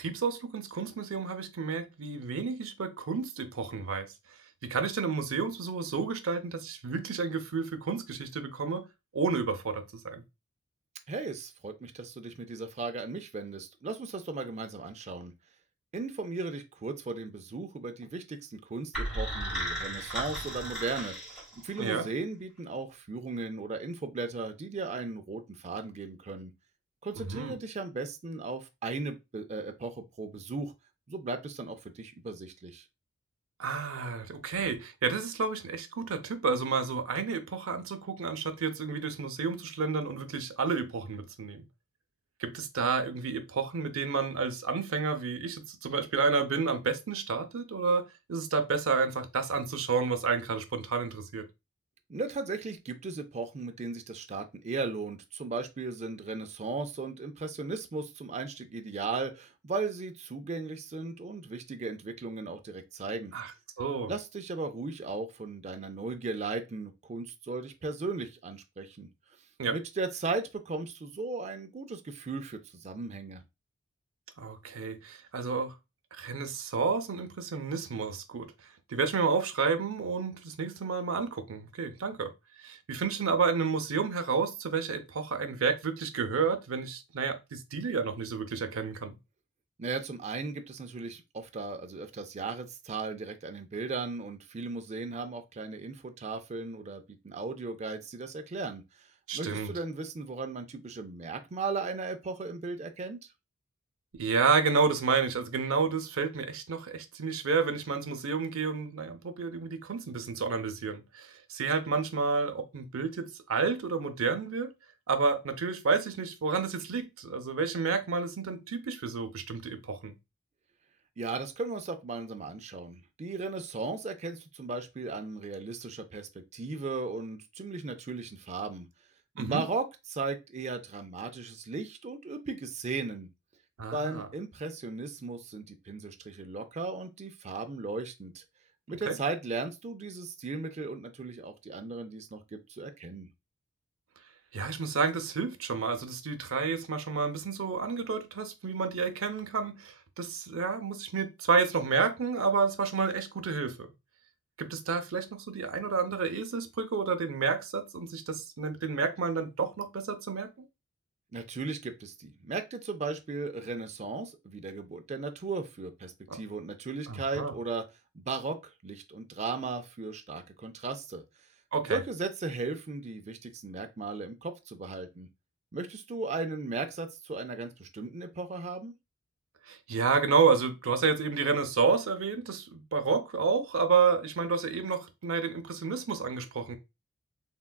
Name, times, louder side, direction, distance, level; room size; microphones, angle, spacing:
voice 1, 0.0-4.1 4.6-8.8 9.1-10.2 21.8-22.1 27.2-27.5 33.6-41.6 42.4-48.0 48.3-51.4 63.3-63.5 63.8-64.1 69.6-69.7 74.4-75.7 76.2-78.5 78.9-82.3 82.6-89.2 99.3-99.7 104.2-114.7 115.1-120.1 129.4-129.6 133.8-134.3 139.1-139.2 144.5-153.9 154.6-160.5 166.3-166.4 167.1-167.5 171.7-172.0 179.7-186.8, right 5 dB, 85° right, 0.5 m, -30 dB
voice 2, 11.1-15.3 15.9-26.5 27.0-30.7 31.1-32.8 52.1-63.3 64.1-69.1 69.7-73.4 89.8-99.1 99.3-103.2 121.2-128.9 129.4-133.3 133.9-138.4 138.9-143.3 161.3-167.8 168.1-171.2 171.8-175.3 175.7-178.9, right 3 dB, 35° right, 0.3 m, -36 dB
sound 1, 18.9-22.0, right 1 dB, 5° right, 1.0 m, -35 dB
3.5 x 2.2 x 2.2 m
head